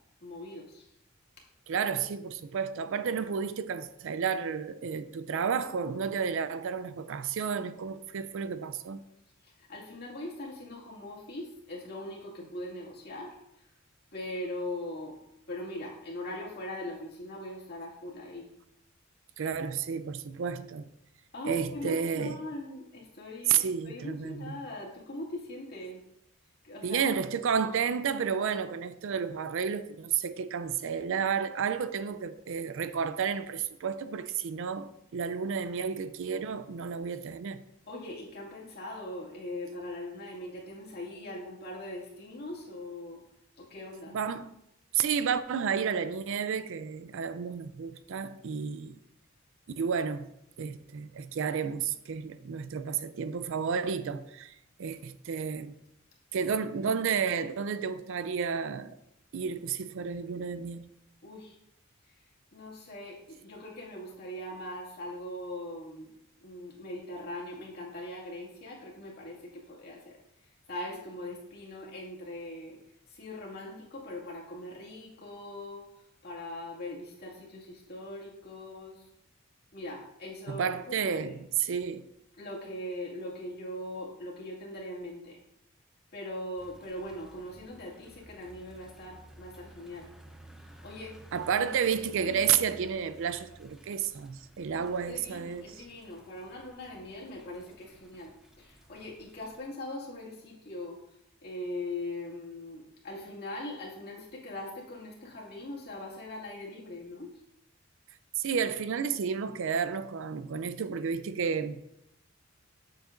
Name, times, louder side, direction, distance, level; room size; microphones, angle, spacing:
voice 1, 0.2-0.8 9.7-13.3 14.1-15.2 15.5-18.5 21.3-26.0 26.6-27.1 37.9-43.2 43.6-44.2 56.3-56.9 61.2-61.6 62.5-66.1 66.4-70.2 70.7-72.8 73.1-75.8 76.2-79.0 79.7-81.4 82.4-85.4 86.1-90.1 90.8-91.2 91.5-91.7 92.3-92.5 94.7-101.0 101.4-107.3, left 1 dB, 50° left, 2.2 m, -41 dB
voice 2, 1.7-9.0 19.4-20.9 21.4-22.4 23.5-24.6 26.8-37.6 44.1-44.6 44.9-49.0 49.8-50.3 50.6-54.5 54.8-55.7 56.3-59.0 59.3-60.9 80.5-82.1 91.3-95.8 108.4-111.9, right 7 dB, 65° right, 0.4 m, -31 dB
sound 1, 86.6-99.6, right 1 dB, ahead, 0.6 m, -54 dB
8.0 x 7.1 x 2.5 m
head